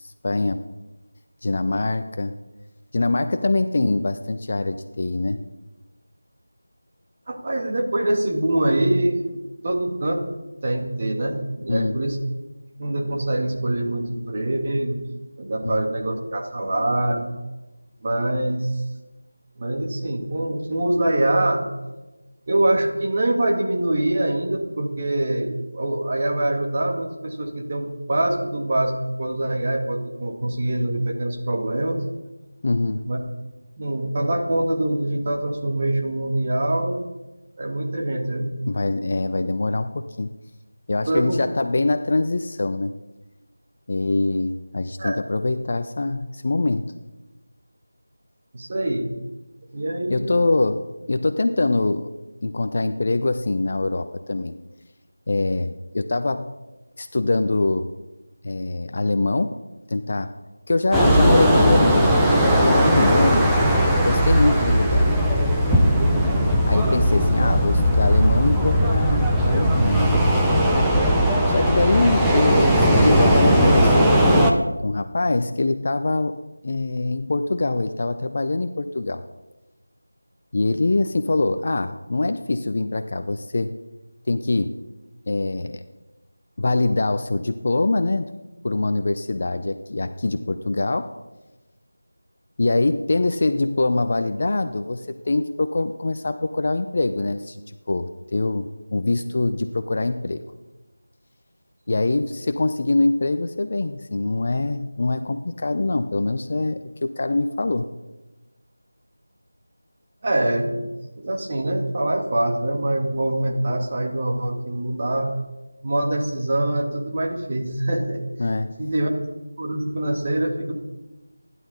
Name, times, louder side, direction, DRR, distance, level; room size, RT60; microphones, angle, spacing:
voice 1, 0.0-0.6 1.4-2.3 2.9-5.4 11.7-12.0 15.6-15.8 32.6-33.1 38.7-40.3 40.9-42.9 43.9-46.9 50.1-50.8 51.1-52.1 52.4-54.6 55.3-56.5 57.0-57.9 58.4-59.6 59.9-60.3 60.7-63.5 64.0-65.1 66.7-70.2 71.5-76.3 76.6-79.2 80.5-83.7 84.3-84.7 85.3-85.8 86.6-88.3 88.6-91.1 92.6-97.6 97.9-98.7 98.9-100.4 101.9-107.9 118.4-118.7, left 2 dB, 40° left, 9 dB, 0.7 m, -23 dB
voice 2, 7.3-10.3 10.6-12.2 12.8-15.0 15.4-17.3 18.0-18.7 19.6-21.6 22.5-32.0 33.1-33.2 33.8-37.0 37.6-38.5 41.1-41.4 45.0-45.2 48.5-49.1 49.7-50.4 110.2-115.3 115.8-118.2 118.8-119.1 119.6-120.7, right 1 dB, 30° right, 1 dB, 2.2 m, -24 dB
sound 1, 60.9-74.5, equal, ahead, 0.9 m, -18 dB
28.0 x 11.0 x 4.1 m, 1.1 s
figure-of-eight pair, 170°, 0 cm